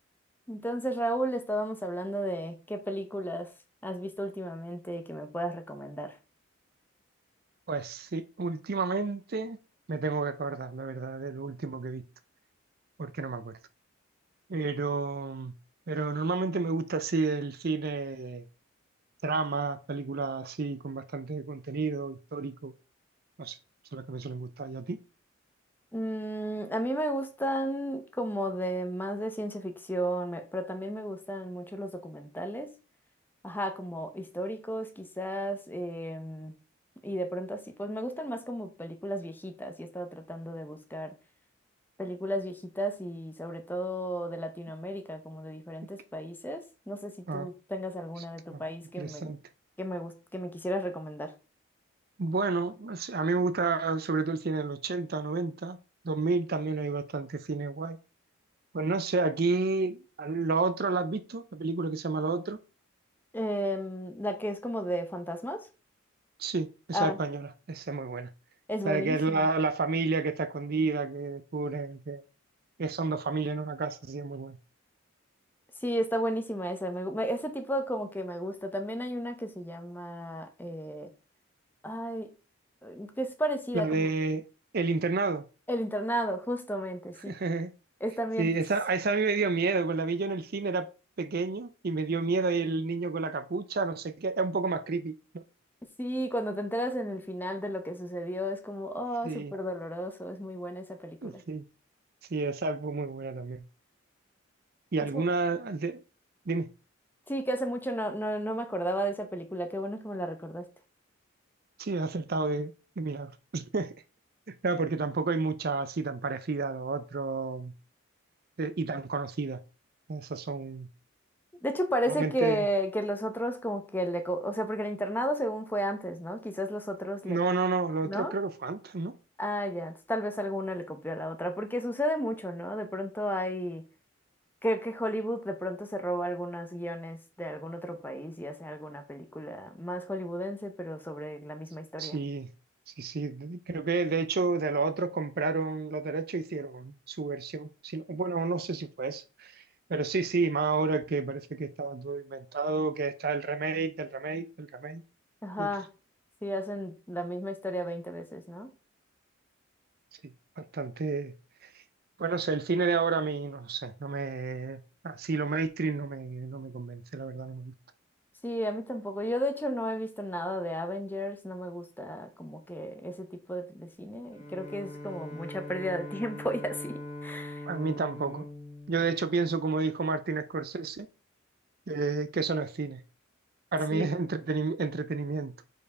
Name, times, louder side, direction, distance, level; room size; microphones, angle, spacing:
voice 1, 0.5-3.5 3.8-6.1 25.9-32.7 33.4-36.5 37.0-41.1 42.0-49.3 49.8-51.3 63.3-65.7 66.9-67.2 68.7-69.4 75.8-81.1 81.8-82.3 82.8-84.1 85.7-87.3 88.0-88.5 96.0-101.4 105.1-105.2 107.3-110.7 121.6-127.4 128.0-128.3 129.4-133.8 134.6-142.2 155.4-155.9 156.4-158.7 168.4-177.7 183.9-184.1, equal, 10° left, 0.7 m, -33 dB
voice 2, 7.7-9.6 9.9-12.0 13.0-13.6 14.5-15.5 15.9-18.4 19.2-22.7 23.4-23.6 23.9-25.0 47.3-47.5 48.5-48.6 49.0-49.4 52.2-55.8 56.0-58.0 58.7-62.6 66.4-68.3 68.8-72.2 72.8-74.6 83.7-84.4 84.7-85.4 87.3-87.7 88.4-90.9 91.2-95.4 99.2-99.5 101.2-101.6 102.3-103.6 104.9-106.0 106.5-106.7 111.8-113.9 114.5-117.7 118.6-119.6 120.1-120.9 122.1-122.6 127.2-129.1 142.0-142.5 143.0-149.6 149.9-155.0 155.6-155.7 160.2-161.3 162.2-167.7 177.7-178.5 178.9-181.1 181.9-183.0 183.7-185.5, right 4 dB, 50° right, 0.5 m, -30 dB
Bowed string instrument, 174.3-179.9, left 1 dB, 25° left, 2.1 m, -42 dB
5.3 x 4.6 x 4.7 m
head